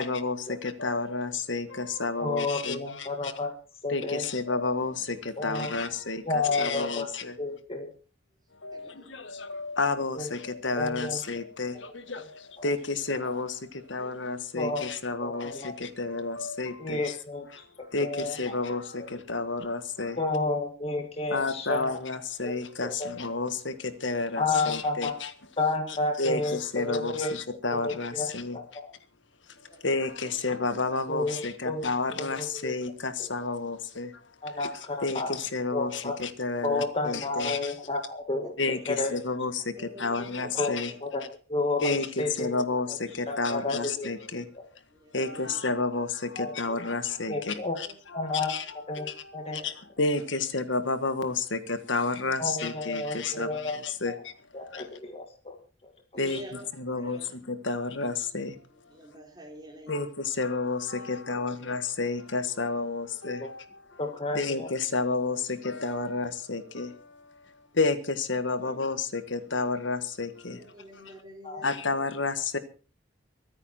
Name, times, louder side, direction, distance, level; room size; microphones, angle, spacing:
voice 1, 0.0-3.3 3.9-7.4 8.6-17.2 17.5-17.6 17.9-20.2 21.3-25.3 25.9-28.6 29.8-34.1 34.6-34.7 35.0-37.7 38.6-40.9 41.8-44.5 45.1-54.3 54.7-54.9 56.2-58.5 59.9-63.8 64.3-67.2 67.7-70.6 71.0-71.1 71.6-72.6, left 3 dB, 70° left, 1.7 m, -31 dB
voice 2, 2.2-3.5 3.8-4.2 5.4-5.7 6.3-7.1 7.4-7.9 10.1-10.3 10.8-11.2 12.6-12.7 14.5-14.9 15.2-15.7 16.8-17.5 18.0-18.6 18.9-19.1 20.2-22.0 22.4-22.6 22.8-23.1 24.4-25.2 25.6-27.3 27.7-28.9 31.1-31.8 32.2-32.7 34.4-35.3 35.7-36.1 36.6-38.6 38.9-39.2 40.5-42.6 42.9-43.0 43.3-44.1 44.5-44.6 46.4-46.5 47.3-47.8 48.1-48.5 48.9-49.1 49.3-49.7 52.4-53.8 54.1-54.2 54.5-55.6 56.3-56.4 63.4-63.5 64.0-64.7 71.4-71.6, left 2 dB, 30° left, 1.9 m, -31 dB
voice 3, 8.7-9.1 29.7-29.8 39.8-40.8 45.0-45.6 46.7-47.0 47.8-47.9 49.5-49.7 52.2-52.3 56.1-57.3 58.0-58.1 58.9-60.1 60.9-61.7 68.6-68.8 70.5-71.7, right 1 dB, 20° right, 4.4 m, -47 dB
23.0 x 9.9 x 4.4 m
head